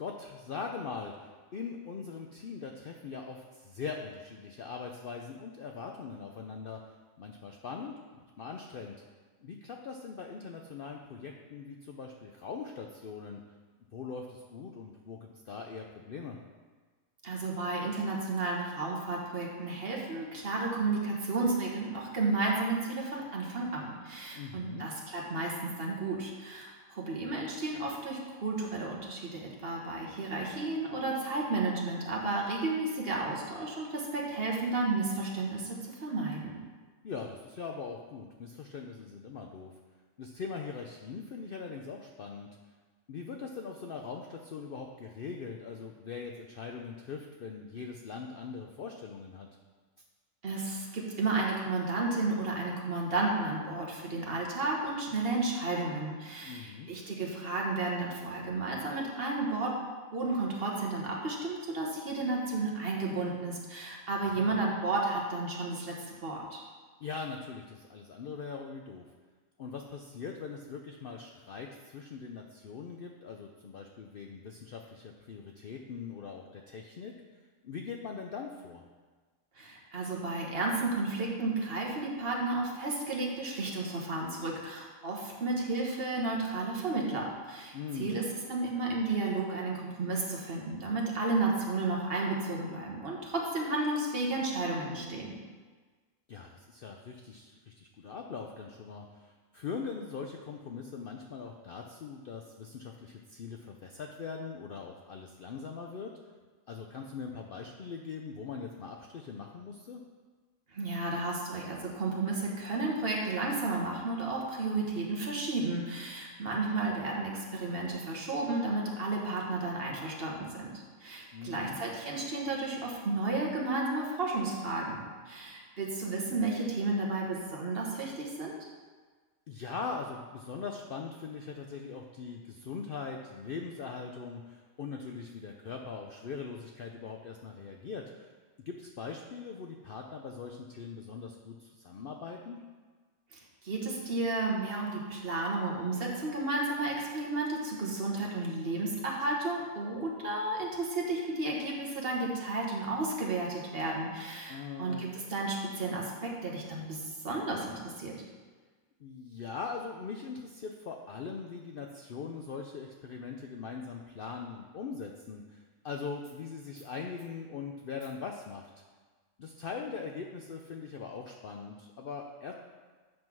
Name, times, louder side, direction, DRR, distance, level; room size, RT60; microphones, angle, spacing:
voice 1, 0.0-6.8 7.2-8.9 9.4-13.4 13.9-16.4 24.3-24.9 33.3-33.5 37.0-39.7 40.2-42.5 43.1-49.5 56.4-56.9 64.2-64.5 67.0-69.0 69.6-77.1 77.6-78.8 87.7-88.2 96.3-106.1 106.7-110.0 121.3-121.8 129.5-138.3 138.7-142.6 154.5-155.1 159.0-168.7 169.4-172.5, left 5 dB, 65° left, 2 dB, 0.5 m, -41 dB
voice 2, 17.2-36.6 50.4-59.7 60.1-66.0 66.2-66.6 79.6-95.3 110.7-120.7 121.0-125.0 125.3-128.6 143.6-158.2, right 3 dB, 45° right, -2 dB, 1.3 m, -32 dB
7.8 x 3.7 x 6.1 m, 1.4 s
omnidirectional pair, 1.4 m